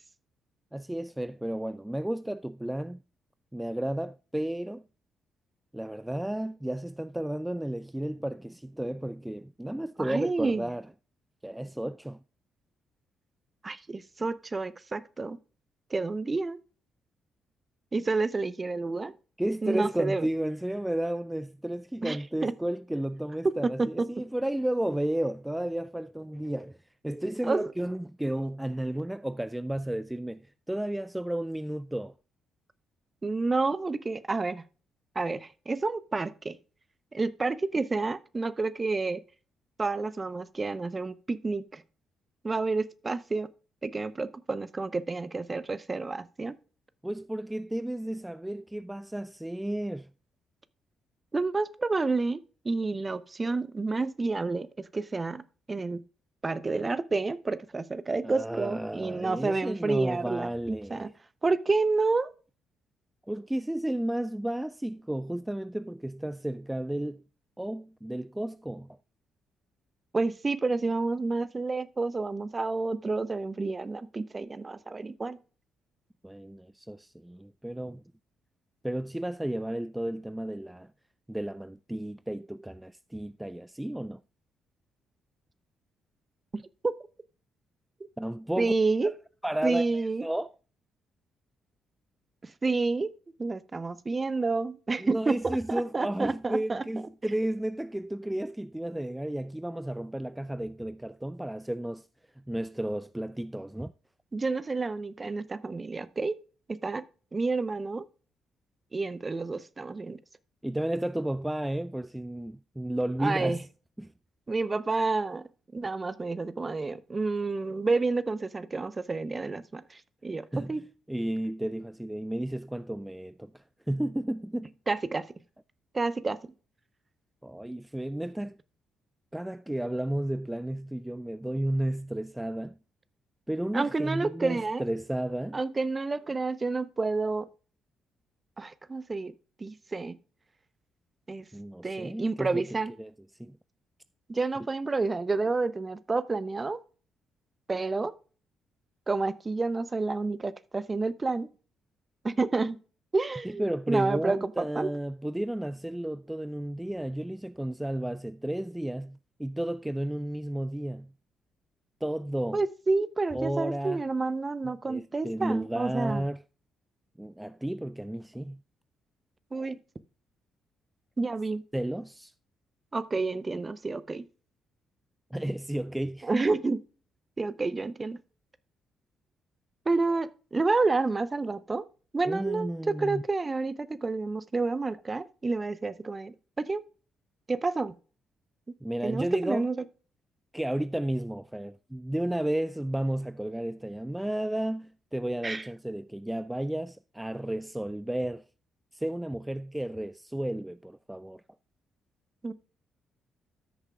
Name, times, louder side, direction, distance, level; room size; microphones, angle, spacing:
voice 1, 0.7-3.0 3.5-4.8 5.7-10.8 11.4-12.2 19.4-26.8 27.0-32.1 47.0-50.1 58.2-61.1 63.3-67.2 67.6-69.0 76.2-78.0 78.8-80.9 81.3-84.2 88.2-88.7 89.0-89.1 89.4-90.5 95.0-102.1 102.4-103.9 110.6-113.6 114.0-114.1 120.5-120.7 121.1-124.7 127.4-128.6 129.3-132.8 133.5-135.6 141.5-142.6 143.0-143.1 143.4-143.6 153.6-161.1 162.0-162.6 163.3-164.0 164.9-166.4 167.2-168.6 171.7-172.3 175.3-176.5 182.3-183.2 188.8-189.7 190.5-198.4 198.9-201.4, right 1 dB, 10° right, 0.3 m, -33 dB
voice 2, 10.0-10.6 13.6-15.4 15.9-16.6 17.9-19.1 19.6-20.3 22.0-22.2 22.4-22.5 23.4-24.1 27.4-27.7 33.2-34.6 35.1-36.6 37.1-39.2 39.8-41.8 42.4-43.5 43.8-46.6 51.3-56.0 56.4-60.5 60.9-61.1 61.4-62.3 70.1-75.4 86.5-86.9 88.6-89.1 89.6-90.3 92.4-93.1 93.4-96.8 104.3-106.4 106.7-107.0 107.3-108.0 108.9-110.2 113.2-113.6 114.5-115.4 115.7-120.8 124.9-125.3 125.9-126.4 133.7-134.8 135.5-137.5 138.6-139.3 139.6-140.2 141.3-141.4 141.8-142.9 144.3-146.8 147.7-148.1 149.1-151.5 152.2-152.8 153.1-154.9 162.5-166.2 169.5-169.8 171.2-171.6 172.9-174.2 176.2-176.8 177.4-178.2 179.9-181.8 182.1-186.8 187.5-188.0 189.0-189.8 195.4-195.7 202.4-202.5, right 3 dB, 30° right, 0.7 m, -29 dB
13.0 x 6.6 x 2.3 m
hypercardioid pair, 40°, 0 cm